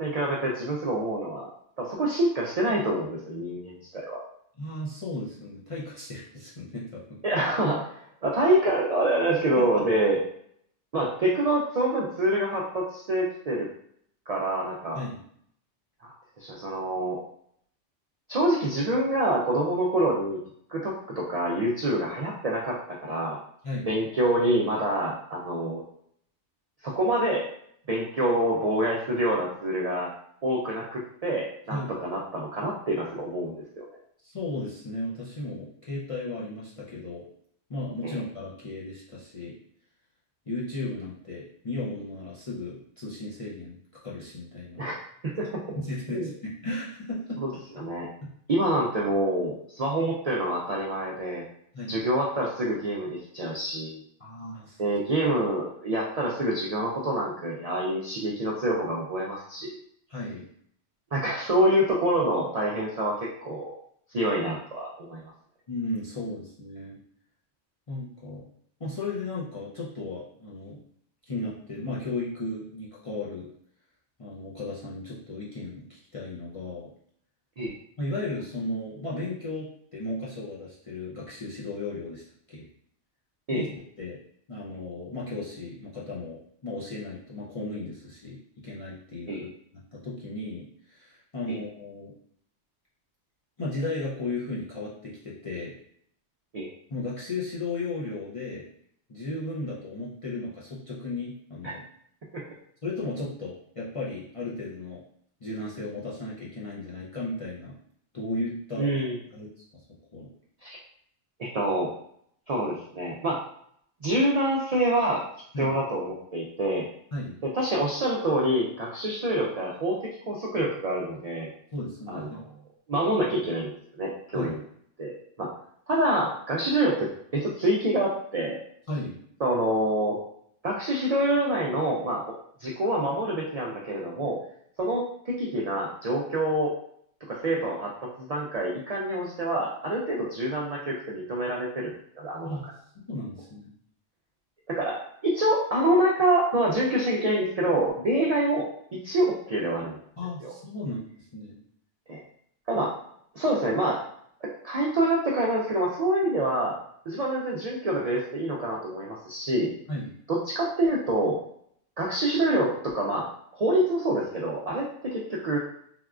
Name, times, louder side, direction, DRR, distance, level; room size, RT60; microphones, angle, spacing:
voice 1, 0.0-1.5 1.8-4.2 7.2-7.9 8.2-10.2 10.9-13.7 14.3-15.0 16.0-17.2 18.3-20.4 20.7-23.4 23.9-25.8 26.8-27.5 27.9-30.1 30.4-33.9 38.0-38.1 44.8-44.9 45.2-45.6 46.1-46.3 47.4-47.5 47.8-48.1 48.5-51.4 51.9-54.0 54.8-59.8 61.1-63.7 64.1-65.3 77.6-77.7 83.5-83.6 89.3-89.4 91.5-91.6 96.5-96.7 101.6-101.7 102.3-102.4 108.8-109.2 110.6-110.8 111.4-111.9 112.5-113.4 114.0-115.2 115.6-116.9 117.4-121.5 122.1-122.4 122.9-124.6 125.0-125.5 125.9-128.6 129.4-130.2 130.6-132.2 132.6-134.4 134.8-136.7 137.3-137.9 138.2-142.6 144.7-150.0 150.4-150.5 152.1-152.2 152.7-152.9 153.3-154.0 154.4-156.7 157.1-159.7 160.3-161.4 162.0-163.3 163.5-165.6, right 1 dB, 60° right, -4 dB, 0.4 m, -26 dB
voice 2, 4.6-7.2 7.7-7.8 9.6-9.8 14.9-15.2 23.6-23.9 31.7-31.9 34.2-37.3 37.7-39.6 40.5-44.8 45.8-47.5 47.8-47.9 48.2-48.3 51.7-52.0 54.2-54.8 60.1-60.5 65.7-67.0 67.9-68.4 68.8-70.8 71.2-73.5 74.2-76.9 78.0-82.7 83.5-83.7 84.0-84.2 84.5-89.5 89.7-92.1 93.6-95.8 96.9-98.7 99.1-101.8 102.8-105.0 105.4-107.8 108.1-109.1 109.3-109.5 109.7-109.8 110.1-110.3 115.5-115.7 117.1-117.4 121.7-122.5 124.3-124.5 128.9-129.2 142.4-142.6 142.9-143.7 150.2-151.6 152.7-152.9 159.9-160.1, left 2 dB, 45° left, -7 dB, 0.4 m, -35 dB
3.5 x 2.3 x 2.3 m, 0.66 s
omnidirectional pair, 1.2 m